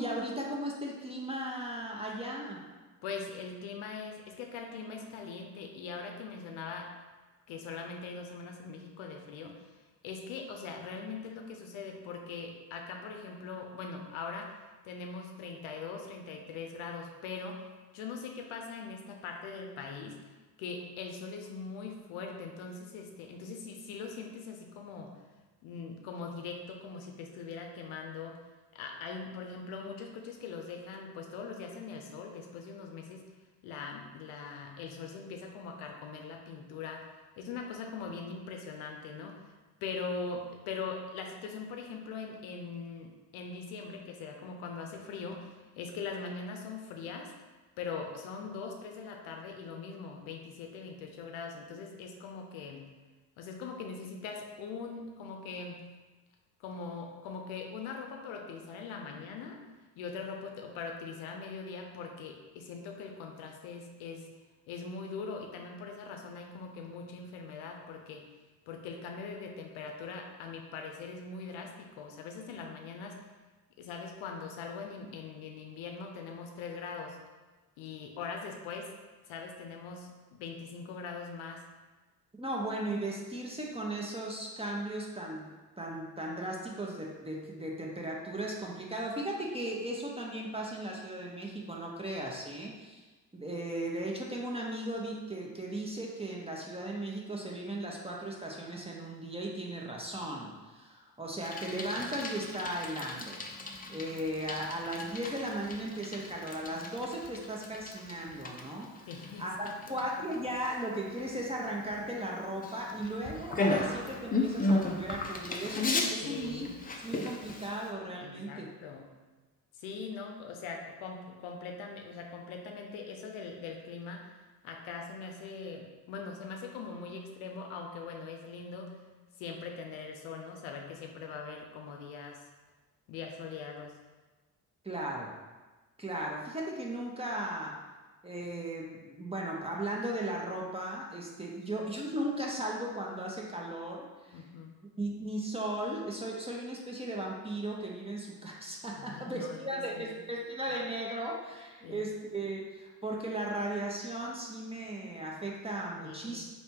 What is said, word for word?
¿Y ahorita cómo está el clima allá? Pues el clima es, es que acá el clima es caliente y ahora que mencionaba que solamente hay dos semanas en México de frío, es que, o sea, realmente es lo que sucede, porque acá, por ejemplo, bueno, ahora tenemos treinta y dos, treinta y tres grados, pero yo no sé qué pasa en esta parte del país, que el sol es muy fuerte, entonces, este, entonces sí, sí lo sientes así como, como directo, como si te estuviera quemando. Hay, por ejemplo, muchos coches que los dejan pues todos los días en el sol, después de unos meses la, la, el sol se empieza como a carcomer la pintura, es una cosa como bien impresionante, ¿no? Pero, pero la situación, por ejemplo, en, en, en diciembre, que será como cuando hace frío, es que las mañanas son frías, pero son dos, tres de la tarde y lo mismo, veintisiete, veintiocho grados, entonces es como que, o sea, es como que necesitas un, como que, como, como que una ropa para utilizar en la mañana y otra ropa para utilizar a mediodía, porque siento que el contraste es, es, es muy duro, y también por esa razón hay como que mucha enfermedad, porque, porque el cambio de, de temperatura a mi parecer es muy drástico. O sea, a veces en las mañanas, ¿sabes? Cuando salgo en, en, en invierno tenemos tres grados y horas después, ¿sabes? Tenemos veinticinco grados más. No, bueno, y vestirse con esos cambios tan, tan, tan drásticos de, de, de temperatura es complicado. Fíjate que eso también pasa en la Ciudad de México, no creas, ¿eh? Eh, de hecho, tengo un amigo que, que dice que en la Ciudad de México se viven las cuatro estaciones en un día, y tiene razón. O sea, te levantas y está helando. Eh, a, a las diez de la mañana empieza el calor, a las doce te estás calcinando, ¿no? A las cuatro ya lo que quieres es arrancarte la ropa, y luego a las siete te empiezas a volver a poner. Es muy, muy complicado realmente. Exacto. Sí, no, o sea, com- completamente, o sea, completamente eso del, del clima acá se me hace, bueno, se me hace como muy extremo, aunque bueno, es lindo siempre tener el sol, ¿no? Saber que siempre va a haber como días, días soleados. Claro, claro. Fíjate que nunca, eh, bueno, hablando de la ropa, este, yo, yo nunca salgo cuando hace calor. Uh-huh. Ni, ni sol, soy, soy una especie de vampiro que vive en su casa, vestida, de, vestida de negro, este, porque la radiación sí me afecta muchísimo.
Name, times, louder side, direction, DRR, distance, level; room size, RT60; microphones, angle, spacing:
voice 1, 0.0-2.6 82.3-93.0 93.3-103.4 103.9-109.1 109.4-116.7 117.0-118.6 134.8-135.3 136.0-137.7 138.2-144.4 145.0-156.5, right 1 dB, 10° right, -2 dB, 0.9 m, -37 dB
voice 2, 3.0-6.9 7.5-9.7 10.0-17.7 17.9-20.3 20.6-25.2 25.6-28.4 28.7-33.3 33.6-37.1 37.4-39.5 39.8-47.3 47.8-52.9 53.4-55.8 56.6-59.6 59.9-64.3 64.7-68.3 68.7-73.2 73.8-77.2 77.8-78.9 79.3-81.7 109.1-110.0 116.2-116.8 118.2-119.1 119.7-129.0 129.4-132.5 133.1-134.0 144.3-144.8 149.0-150.2 151.8-152.1 156.0-156.5, left 5 dB, 70° left, 2 dB, 0.7 m, -42 dB
Bicycle, 101.4-117.9, left 2 dB, 20° left, 0.5 m, -36 dB
3.2 x 2.9 x 4.5 m, 1.2 s
hypercardioid pair, 45°, 50 cm